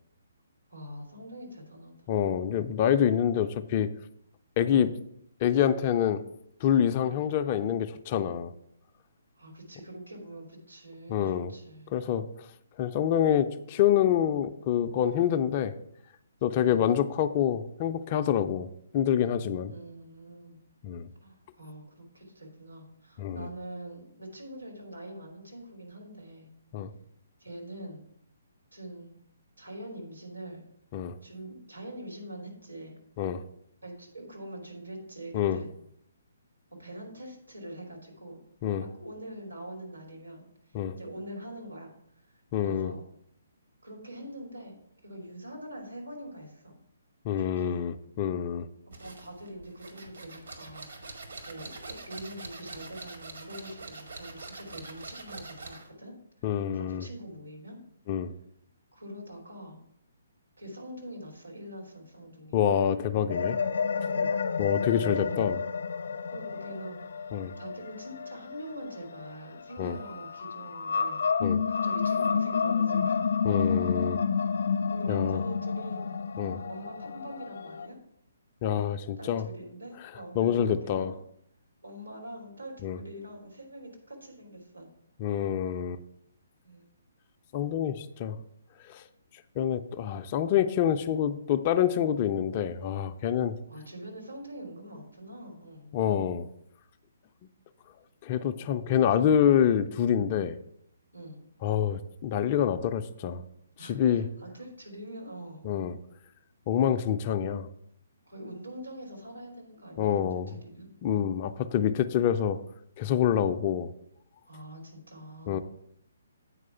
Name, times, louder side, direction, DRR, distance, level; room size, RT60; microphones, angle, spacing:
voice 1, 0.7-2.0 4.7-4.9 9.4-11.9 16.6-16.9 19.6-20.6 21.2-26.5 27.4-28.0 28.7-29.1 29.6-30.6 31.2-32.9 33.8-35.7 36.8-38.4 39.0-40.4 40.7-41.9 42.5-43.0 43.8-44.7 45.0-46.8 47.4-47.8 49.0-50.9 51.4-56.1 56.7-57.8 58.9-59.8 60.6-62.6 64.1-64.3 65.0-65.5 66.3-67.3 67.6-71.2 71.7-73.2 74.9-76.0 76.7-78.0 79.2-81.2 81.8-84.9 86.6-86.9 93.7-95.9 101.1-101.4 103.8-105.7 108.3-110.9 114.5-115.6, right 1 dB, 85° right, -1 dB, 2.8 m, -44 dB
voice 2, 2.1-3.9 4.6-4.9 5.4-6.2 6.6-8.5 11.1-11.5 11.9-12.5 12.8-15.7 16.4-18.7 18.9-19.7 20.8-21.1 23.2-23.5 26.7-26.9 30.9-31.2 33.2-33.4 35.3-35.6 38.6-38.8 40.7-41.0 42.5-42.9 47.2-48.7 56.4-57.1 58.1-58.3 62.5-63.6 64.6-65.6 67.3-67.5 69.8-70.0 71.4-71.6 73.4-74.2 75.1-75.4 76.4-76.6 78.6-79.5 80.3-81.1 82.8-83.0 85.2-86.0 87.5-88.4 88.8-89.0 89.6-93.5 95.9-96.5 98.2-100.6 101.6-103.4 103.8-104.3 105.6-106.0 106.7-107.7 110.0-110.5 111.0-112.6 113.0-113.9 115.5-115.6, left 9 dB, 35° left, 10 dB, 0.4 m, -26 dB
sound 1, 48.9-55.9, right 3 dB, 65° right, 1.5 m, -44 dB
sound 2, 63.3-69.3 69.8-77.9, left 5 dB, 60° left, 0.7 m, -30 dB
8.5 x 4.7 x 5.6 m, 0.72 s
figure-of-eight pair, 130°, 0 cm